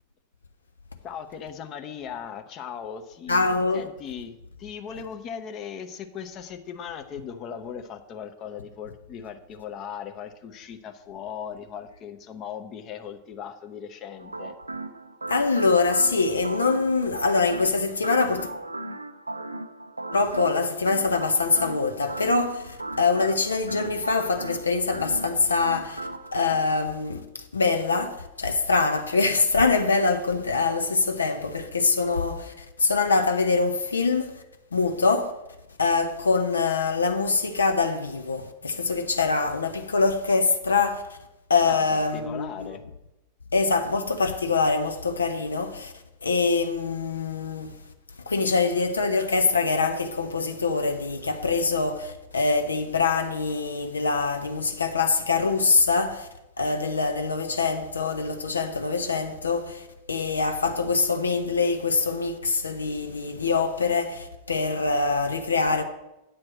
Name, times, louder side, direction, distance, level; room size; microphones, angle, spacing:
voice 1, 1.0-14.5 41.6-42.8, left 7 dB, 35° left, 0.8 m, -38 dB
voice 2, 3.3-3.9 15.3-18.5 20.1-26.0 26.3-27.2 27.5-34.4 34.7-35.3 35.8-41.0 41.5-42.8 43.5-45.9 46.2-47.7 48.3-56.3 56.6-65.8, left 4 dB, 75° left, 0.7 m, -24 dB
sound 1, 14.2-26.6, right 2 dB, 80° right, 0.5 m, -37 dB
8.6 x 4.5 x 7.3 m
figure-of-eight pair, 90°, 0 cm